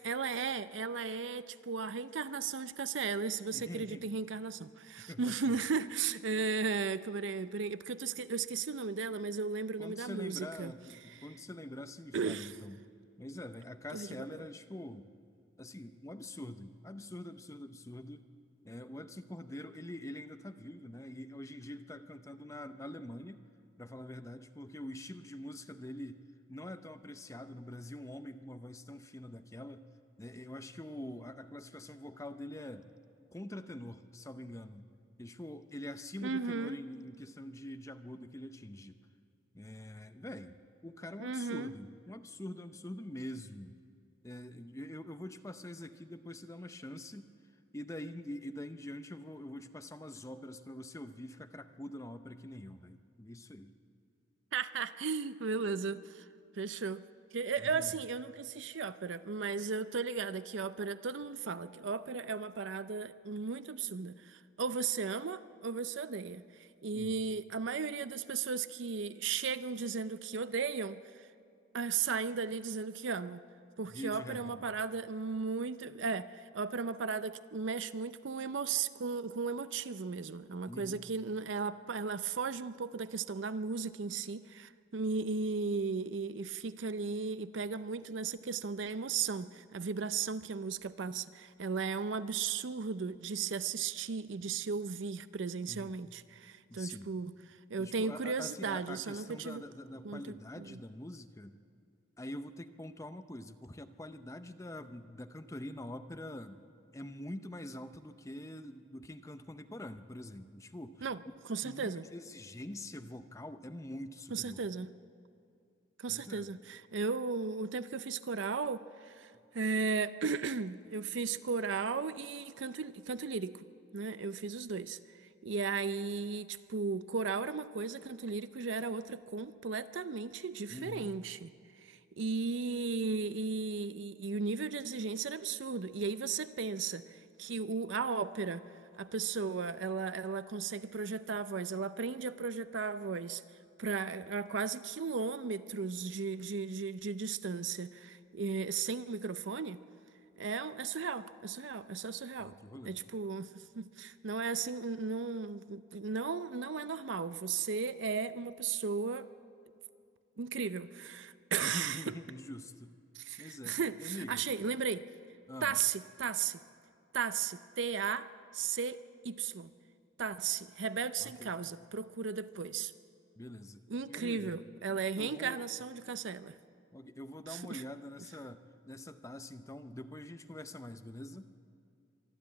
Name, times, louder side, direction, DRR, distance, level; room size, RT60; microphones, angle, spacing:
voice 1, 0.0-10.7 12.1-12.5 13.9-14.1 36.2-36.8 41.2-41.7 54.5-56.2 56.6-57.0 57.3-66.4 66.8-71.0 71.7-73.4 73.8-97.3 97.7-99.6 100.0-100.2 100.6-100.8 111.0-111.2 111.5-112.1 114.3-114.9 116.0-123.7 123.9-125.0 125.4-131.5 131.9-138.6 139.0-143.4 143.8-149.8 150.4-152.5 152.8-159.3 160.4-162.1 163.2-165.0 165.6-166.6 167.1-168.3 168.5-169.0 169.2-169.7 170.2-172.9 173.9-176.5 177.5-177.8, right 5 dB, 70° right, 14 dB, 0.5 m, -35 dB
voice 2, 3.5-4.1 5.1-5.6 9.8-12.8 13.2-15.1 15.6-18.3 18.6-23.4 23.8-26.2 26.5-29.9 30.2-32.9 33.3-34.9 35.2-39.0 39.5-43.7 44.2-47.3 47.7-53.7 57.6-57.9 66.9-67.2 73.9-74.6 80.7-81.0 95.7-95.9 96.7-97.1 97.8-101.5 102.2-106.6 106.9-111.1 111.6-114.6 116.1-116.5 130.7-131.1 152.4-153.0 161.6-162.9 163.4-164.5 165.5-165.8 171.2-171.6 173.4-173.8 174.1-174.6 175.2-175.7 176.9-181.5, left 1 dB, 15° left, 9 dB, 0.6 m, -45 dB
24.5 x 12.5 x 8.6 m, 2.3 s
head